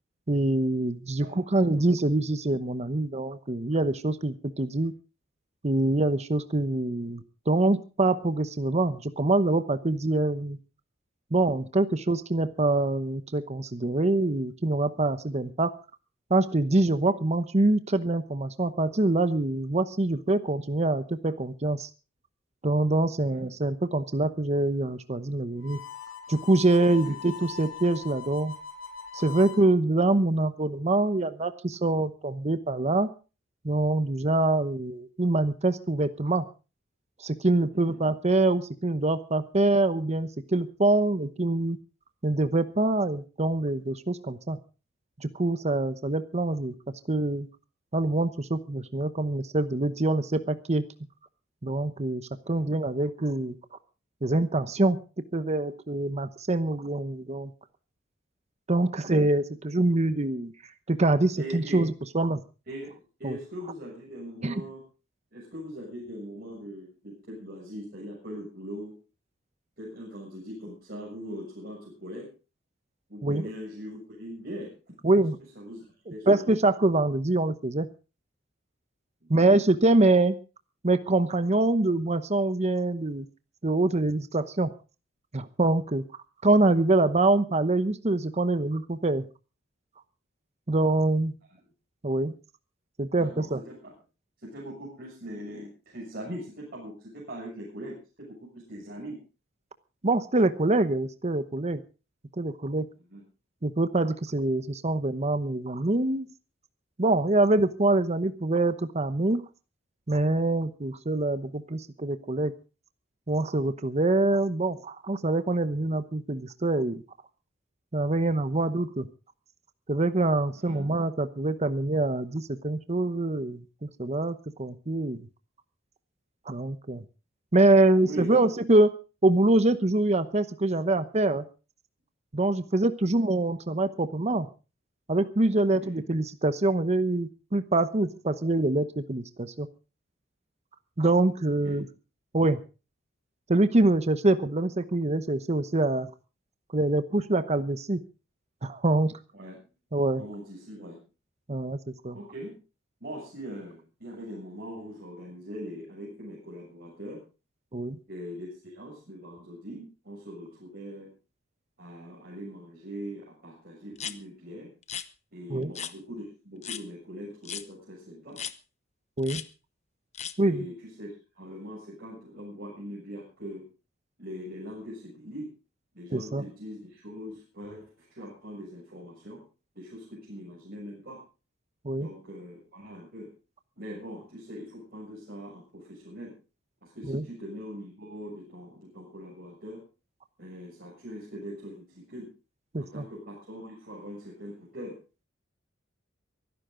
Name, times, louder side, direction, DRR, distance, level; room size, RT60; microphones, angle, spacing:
voice 1, 0.3-4.9 5.6-10.6 11.3-15.7 16.3-21.9 22.6-25.8 26.3-28.5 29.1-33.1 33.6-36.5 37.2-41.8 42.2-44.6 45.2-46.7 47.1-47.5 47.9-50.8 51.6-53.6 54.2-55.0 55.3-57.5 58.7-60.5 60.9-62.4 63.2-63.4 64.4-64.5 73.2-73.4 75.0-75.4 76.3-77.9 79.3-80.3 80.8-83.3 83.6-84.7 85.3-86.0 86.4-89.2 90.7-91.3 92.0-92.3 93.0-93.6 100.0-101.8 102.4-102.9 103.6-106.3 107.0-109.4 110.1-112.5 113.3-117.0 117.9-119.1 119.9-125.2 126.5-127.0 127.5-128.9 129.2-131.4 132.3-134.5 135.1-139.7 141.0-141.9 142.3-142.6 143.5-146.1 146.7-148.0 148.6-149.1 149.9-150.2 151.5-152.2 157.7-158.0 165.5-165.7 169.2-169.4 170.4-170.6 176.1-176.4 181.8-182.1 187.1-187.2 192.7-193.0, right 2 dB, 35° right, 11 dB, 0.9 m, -25 dB
voice 2, 1.2-1.9 23.2-23.4 27.0-27.1 37.7-38.0 52.4-52.6 58.9-59.1 61.4-61.8 62.7-64.8 65.3-68.9 69.8-72.3 73.1-74.7 75.6-76.5 79.2-79.5 93.2-93.9 94.4-99.2 103.1-103.2 120.6-120.9 128.0-128.5 135.7-135.8 141.6-141.8 149.3-149.6 150.2-151.0 152.1-152.5 153.0-157.2 158.1-161.1 161.8-164.7 165.3-168.4 170.4-173.7 174.2-175.5 175.9-179.4 179.8-181.2 182.0-183.3 183.8-186.3 186.8-189.8 190.4-192.3 192.8-194.9, equal, 50° right, -4 dB, 7.1 m, -41 dB
Harmonica, 25.6-29.7, left 7 dB, 85° left, 4.8 m, -41 dB
sound 1, 164.0-164.2 164.8-165.1 165.8-165.9 166.6-166.8 167.4-167.7 168.4-168.5 169.2-169.5 170.1-170.3, left 8 dB, 35° left, 1.0 m, -36 dB
23.5 x 12.0 x 3.8 m, 0.34 s
head